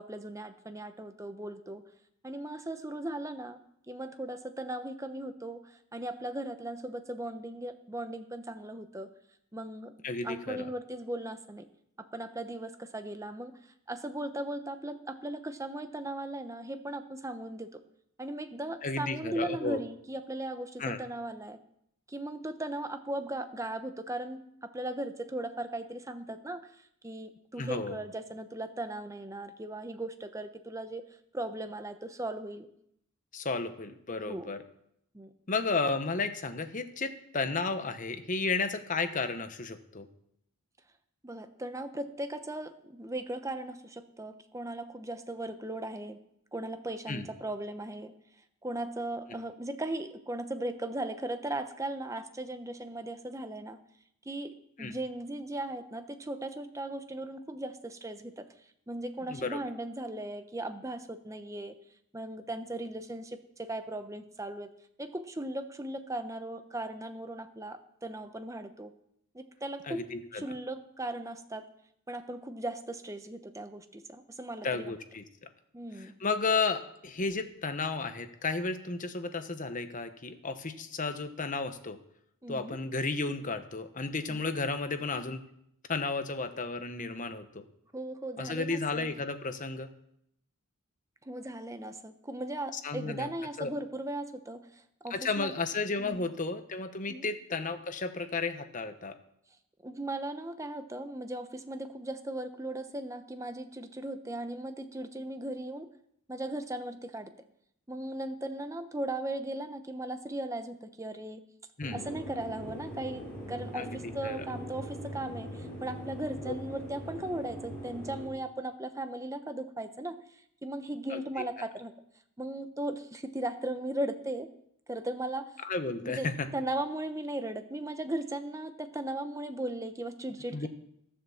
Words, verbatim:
आपल्या जुन्या आठवणी आठवतो, बोलतो आणि मग असं सुरू झालं ना, की मग थोडासा तणावही कमी होतो आणि आपल्या घरातल्यांसोबतचं बॉन्डिंग बॉन्डिंग पण चांगलं होतं. मग अगदी खरं. आठवणींवरतीच बोलणं असं नाही. आपण आपला दिवस कसा गेला, मग असं बोलता-बोलता आपलं आपल्याला कशामुळे तणाव आलाय ना, हे पण आपण सांगून देतो आणि मग एकदा अगदी सांगून दिलं खरं. ना हो. घरी, की आपल्याला या गोष्टीचा हां. तणाव आलाय, की मग तो तणाव आपोआप गा गायब होतो. कारण आपल्याला घरचे थोडंफार काहीतरी सांगतात ना, की "तू हे हो. कर, ज्याच्यानं तुला तणाव नाही येणार किंवा ही गोष्ट कर, की तुला जे प्रॉब्लेम आलाय तो सॉल्व्ह होईल." सॉल्व्ह होईल. हो. बरोबर. हं. मग अ, मला एक सांगा, हे जे तणाव आहे, हे येण्याचं काय कारण असू शकतो? बघा, तणाव प्रत्येकाचं वेगळं कारण असू शकतं, की कोणाला खूप जास्त वर्कलोड आहे, कोणाला हं. पैशांचा प्रॉब्लेम आहे, कोणाचं अ, म्हणजे काही कोणाचं ब्रेकअप झालंय. खरं तर आजकाल ना, आजच्या जनरेशनमध्ये असं झालंय ना, की हं. जेन जे आहेत ना, ते छोट्या-छोट्या गोष्टींवरून खूप जास्त स्ट्रेस घेतात. म्हणजे कोणाशी बरोबर. भांडण झालंय, की अभ्यास होत नाहीये, मग त्यांचं रिलेशनशिपचे काय प्रॉब्लेम्स चालू आहेत. हे खूप क्षुल्लक-क्षुल्लक कारणांवर कारणांवरून आपला तणाव पण वाढतो. म्हणजे त्याला खूप अगदी खरं. क्षुल्लक कारणं असतात, पण आपण खूप जास्त स्ट्रेस घेतो त्या गोष्टीचा, असं मला त्या तरी वाटतं. गोष्टीचा. हं. मग अ, हे जे तणाव आहेत, काही वेळेस तुमच्यासोबत असं झालंय का, की ऑफिसचा जो तणाव असतो, तो हं, आपण घरी येऊन काढतो आणि हं. त्याच्यामुळे घरामध्ये पण अजून तणावाचं वातावरण निर्माण होतो. हो, हो. असं झालंय ना कधी झालंय असं. एखादा प्रसंग? हो, झालंय ना असं. खूप म्हणजे अ, सांगा एकदा ना, नाही असं कसं? भरपूर वेळाच होतं. अच्छा, ऑफिसला मग असं जेव्हा हं, होतो, तेव्हा तुम्ही हं. ते तणाव कशाप्रकारे हाताळता? मला ना काय होतं, म्हणजे ऑफिसमध्ये खूप जास्त वर्कलोड असेल ना, की माझी चिड होते आणि मग ती चिड मी घरी येऊन माझ्या घरच्यांवरती काढते. मग नंतरनं ना थोडा वेळ गेला ना, की मला असं रिअलाईज होतं, की अरे, असं नाही हं. करायला हवं ना काही. कारण अगदी ऑफिसचं खरं. काम तर ऑफिसचं काम आहे. पण आपल्या हो. घरच्यांवरती आपण का ओरडायचं? त्यांच्यामुळे आपण आपल्या फॅमिलीला का दुखवायचं ना? की मग हे गिल्ट अगदी मला खात खरं. राहतं. मग तो ती रात्र मी रडते. खरं तर मला काय म्हणजे बोलताय? तणावामुळे मी नाही रडत. मी माझ्या घरच्यांना त्या तणावामुळे बोलले किंवा चिड-चिड केली.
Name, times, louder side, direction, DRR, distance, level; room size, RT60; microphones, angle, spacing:
voice 1, 0.0-1.8 2.2-3.6 3.9-9.1 9.5-9.9 10.2-11.7 12.0-13.5 13.9-17.8 18.2-21.6 22.1-31.0 31.3-32.7 34.2-34.5 35.1-35.3 41.2-46.2 46.5-48.1 48.6-53.8 54.2-58.5 58.9-61.7 62.1-64.7 65.0-68.9 69.3-70.0 70.3-71.7 72.1-74.9 75.7-76.1 82.4-82.8 84.3-84.4 87.9-89.1 91.2-95.5 96.0-96.2 97.1-97.3 99.8-105.9 106.3-107.3 107.9-111.4 111.9-121.9 122.4-124.5 124.9-125.6 126.0-126.3 126.5-130.7, right 1 dB, 15° right, 8 dB, 0.9 m, -37 dB
voice 2, 10.0-10.7 18.8-19.8 20.8-21.0 27.6-28.0 33.3-34.6 35.5-40.1 47.1-47.3 54.8-54.9 59.3-59.6 69.8-70.4 74.6-75.2 76.0-82.0 82.5-85.4 85.9-87.6 88.4-89.9 92.7-93.3 93.6-93.7 95.1-99.1 111.8-112.0 113.7-114.0 114.2-114.4 116.4-116.5 121.1-121.2 125.6-126.5 130.5-130.7, left 3 dB, 40° left, 9 dB, 1.0 m, -33 dB
sound 1, 111.8-118.3, equal, 10° left, 4.0 m, -41 dB
14.0 x 7.5 x 7.1 m, 0.75 s
head